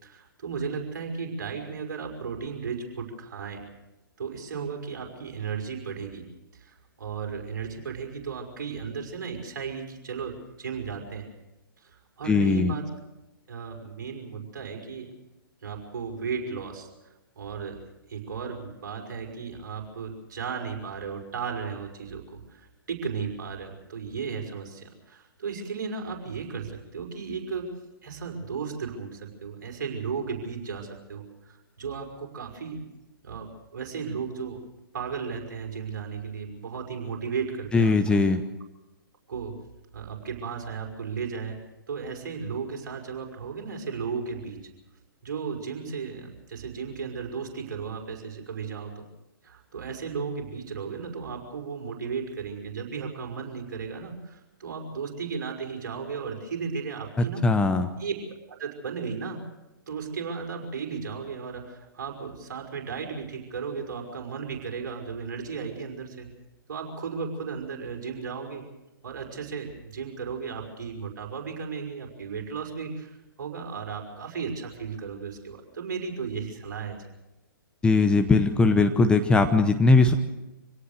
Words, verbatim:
तो मुझे लगता है कि डाइट में अगर आप प्रोटीन रिच फूड खाएँ, तो इससे होगा कि आपकी एनर्जी बढ़ेगी और एनर्जी बढ़ेगी तो आपके अंदर से ना इच्छा आएगी कि चलो जिम जाते हैं। और रही जी। बात अ, मेन मुद्दा है कि आपको वेट लॉस और एक और बात है कि आप जा नहीं पा रहे हो, टाल रहे हो चीज़ों को, टिक नहीं पा रहे हो, तो ये है समस्या। तो इसके लिए ना आप ये कर सकते हो कि एक ऐसा दोस्त ढूँढ सकते हो, ऐसे लोग के बीच जा सकते हो, जो आपको काफ़ी अ, वैसे लोग जो पागल रहते हैं जिम जाने के लिए, बहुत ही मोटिवेट करते हैं जी, आपको। जी। आपको अ, आपके पास आए, आपको ले जाएँ, तो ऐसे लोगों के साथ जब आप रहोगे ना, ऐसे लोगों के बीच, जो जिम से जैसे जिम के अंदर दोस्ती करो आप ऐसे ज कभी जाओ तो। तो ऐसे लोगों के बीच रहोगे ना, तो आपको वो मोटिवेट करेंगे। जब भी आपका मन नहीं करेगा ना, तो आप दोस्ती के नाते ही जाओगे और धीरे-धीरे आपकी ना अच्छा। एक बार आदत बन गई ना, तो उसके बाद आप डेली जाओगे और आप साथ में डाइट भी ठीक करोगे, तो आपका मन भी करेगा, जब एनर्जी आएगी अंदर से, तो आप खुद ब खुद अंदर अ, जिम जाओगे और अच्छे से जिम करोगे, आपकी मोटापा भी कमेगी, आपकी वेट लॉस भी होगा और आप काफ़ी अच्छा फ़ील करोगे उसके बाद। तो मेरी तो यही सलाह है जी। जी, जी। बिल्कुल, बिल्कुल। देखिए आपने जितने भी सु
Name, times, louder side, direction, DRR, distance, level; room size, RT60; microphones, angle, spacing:
voice 1, 0.0-3.6 4.2-6.2 6.5-11.3 11.8-12.9 13.5-15.1 15.6-17.8 18.1-27.7 28.0-32.8 33.2-34.6 34.9-38.2 39.3-39.6 39.9-41.6 41.9-44.6 45.2-49.1 49.4-57.7 58.0-58.2 58.5-59.4 59.9-66.3 66.7-68.6 69.0-77.0, right 5 dB, 55° right, 1 dB, 5.7 m, -35 dB
voice 2, 12.3-12.7 37.7-38.4 57.2-57.9 77.8-80.1, left 3 dB, 10° left, 7 dB, 0.9 m, -20 dB
26.0 x 18.0 x 6.7 m, 0.99 s
figure-of-eight pair, 125°, 12 cm